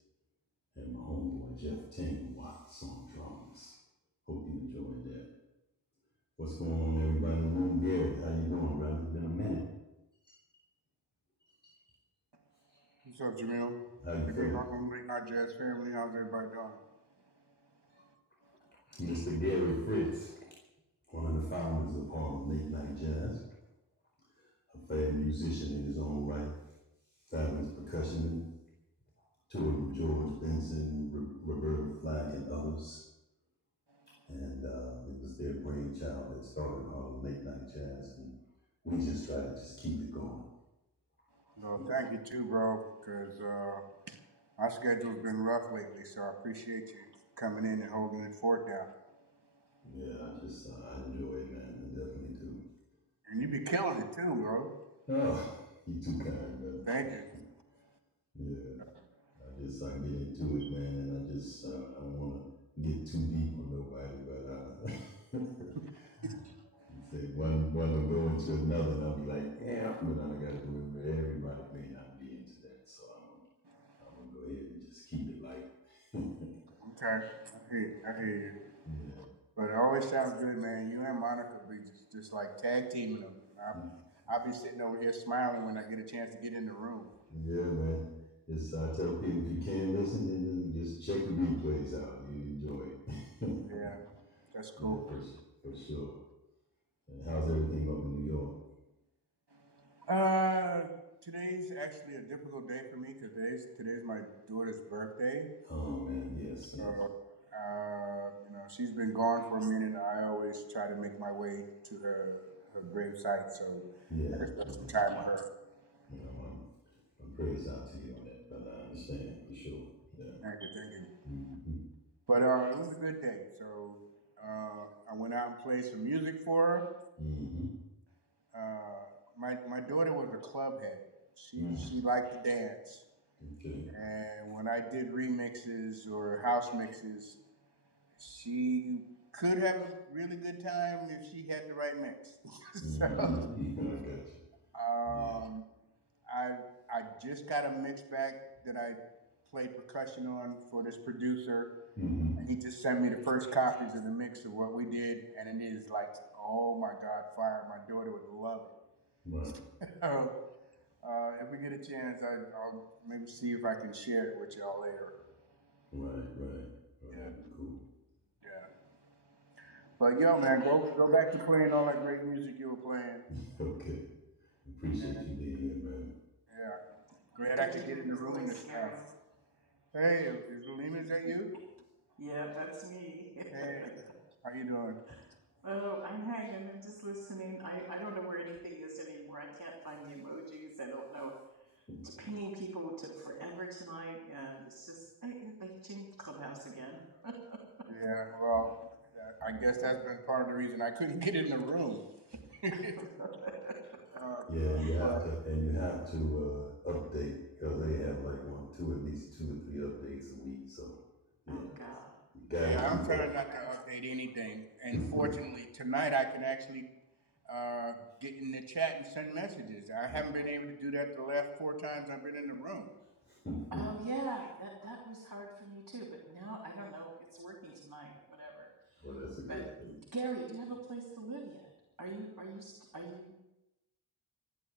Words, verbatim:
Had my homeboy Jeff Ting Watts on drums. Hope you enjoyed that. What's going on, everybody in the room? Gary, how you doing, brother? It's been a minute. What's up, Jamil? How you doing? Welcome to Late Night Jazz family. How's everybody doing? Mister Gary Fritz, one of the founders of Harlem Late Night Jazz, a favorite musician in his own right, fabulous percussionist, toured with George Benson, Roberta Flack, and others. And uh, it was their brainchild that started Harlem Late Night Jazz, and we just try to just keep it going. Well, thank you too, bro, because uh, our schedule's been rough lately, so I appreciate you coming in and holding the fort down. Yeah, I just, uh, I enjoy it, man, I definitely do. And you be killing it too, bro. Oh, you too kind, brother. Thank you. Yeah, I just, I get into it, man, and I just, uh, I don't want to get too deep with nobody, but uh, you say one, one will go into another, and I'll be like, yeah, but I got to do it, but everybody may not be into that, so I'm, I'm going to go ahead and just keep it light. Okay, I hear, I hear you. Yeah. But it always sounds good, man. You and Monica be just, just like tag teaming them. I, I'll be sitting over here smiling when I get a chance to get in the room. Yeah, man. Just I tell people, if you can't listen, then just check the replays out. You enjoy it. Yeah, that's cool. Yeah, for, for sure. And how's everything up in New York? Uh, today's actually a difficult day for me because today's, today's my daughter's birthday. Oh, man, yes. So, yes. Uh, you know, she's been gone for a minute. I always try to make my way to her her grave site, so yeah. I spend some time with her. You know, I'm praise out to you on that, but I understand for sure. Yeah. Thank you, thank you. Mm-hmm. But uh, it was a good day. So uh, I went out and played some music for her. Mm-hmm. Uh, my my daughter was a club head. She mm-hmm. she liked to dance. Okay. And when I did remixes or house mixes, she could have a really good time if she had the right mix. So, um, I I just got a mix back that I played percussion on for this producer, mm-hmm. and he just sent me the first copies of the mix of what we did, and it is like, oh my God, fire! My daughter would love it. Right. Uh, if we get a chance, I, I'll maybe see if I can share it with y'all later. Right, right, right. Yeah, cool. Yeah. But yo, man, go go back to playing all that great music you were playing. Okay. Appreciate you being here, man. Yeah. Glad I could get in the room this time. Hey, is Lima, is that you? Yeah, that's me. Hey, how you doing? Oh, I'm hanging and just listening. I, I don't know where anything is anymore. I can't find the emojis. I don't know. It's pinging people to forever tonight, and it's just, I, they changed Clubhouse again. Yeah, well, I guess that's been part of the reason I couldn't get in the room. uh, yeah, you have to, and you have to uh, update, because they have like one, two, at least two or three updates a week, so. Yeah. Oh, God. Yeah, I'm trying not to update anything. And fortunately, tonight I can actually uh, get in the chat and send messages. I haven't been able to do that the last four times I've been in the room. Oh, yeah, that, that was hard for me too. But now, I don't know, it's working tonight, whatever. Well, that's a good thing. Gary, do you have a place to live yet? Are you, are you, are you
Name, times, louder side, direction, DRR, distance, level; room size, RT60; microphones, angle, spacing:
voice 1, 0.8-3.7 4.3-5.3 6.4-9.6 10.2-10.4 12.7-12.8 14.0-14.6 18.0-18.1 18.9-20.5 21.1-23.4 24.4-26.5 27.2-28.4 29.5-33.0 34.3-38.3 38.8-40.4 41.6-41.8 49.8-52.6 53.4-53.5 55.1-56.8 58.3-58.8 59.4-62.4 62.8-66.4 66.9-73.4 74.0-76.2 78.9-79.3 83.7-83.8 87.3-88.0 88.5-93.9 94.8-95.3 95.6-96.1 97.1-98.5 105.7-106.9 114.1-114.9 116.1-116.6 116.9-120.4 121.2-121.8 127.2-127.7 131.6-131.9 133.4-133.9 142.8-144.4 145.1-145.3 152.0-152.4 159.2-159.6 165.9-166.7 167.0-167.8 171.7-171.8 173.3-174.0 174.6-176.1 191.9-192.0 199.5-199.7 204.5-211.0 211.5-211.9 212.3-213.3 214.9-215.3 220.1-220.2 223.3-223.8 229.0-229.9, equal, 25° left, -3 dB, 4.5 m, -37 dB
voice 2, 13.1-13.8 14.3-16.8 41.6-44.2 44.6-47.1 47.4-48.9 53.3-54.7 56.9-57.3 66.2-66.5 66.8-67.1 73.7-74.2 76.8-79.3 79.6-83.8 84.3-87.1 93.7-94.0 94.5-95.2 99.9-100.9 101.2-105.5 106.8-107.1 107.5-115.5 116.0-116.3 120.4-121.1 122.3-124.0 124.4-126.8 128.5-129.1 129.4-131.0 131.4-133.0 133.9-137.3 138.2-139.0 139.3-143.3 144.7-145.6 146.3-146.6 146.9-148.3 148.6-149.0 149.5-151.7 152.5-156.1 156.3-158.7 159.8-160.3 161.0-165.1 167.1-167.3 168.4-168.7 169.6-173.2 175.0-175.1 176.5-176.8 177.3-179.0 179.9-181.5 183.5-183.8 184.4-185.0 197.9-198.7 199.1-202.1 202.3-202.9 204.2-205.2 212.6-216.8 217.5-222.9, right 3 dB, 80° right, 4 dB, 2.0 m, -35 dB
voice 3, 177.6-179.0 181.0-181.1 182.1-184.1 185.1-185.3 185.6-191.3 191.6-197.9 202.7-204.2 204.8-204.9 205.4-205.5 211.5-212.2 212.7-212.8 213.5-213.6 223.7-229.2 229.5-229.6 230.1-231.7 232.0-233.3, right 2 dB, 50° right, -3 dB, 3.3 m, -43 dB
14.5 x 11.0 x 8.4 m, 0.92 s
wide cardioid pair, 45°, 41 cm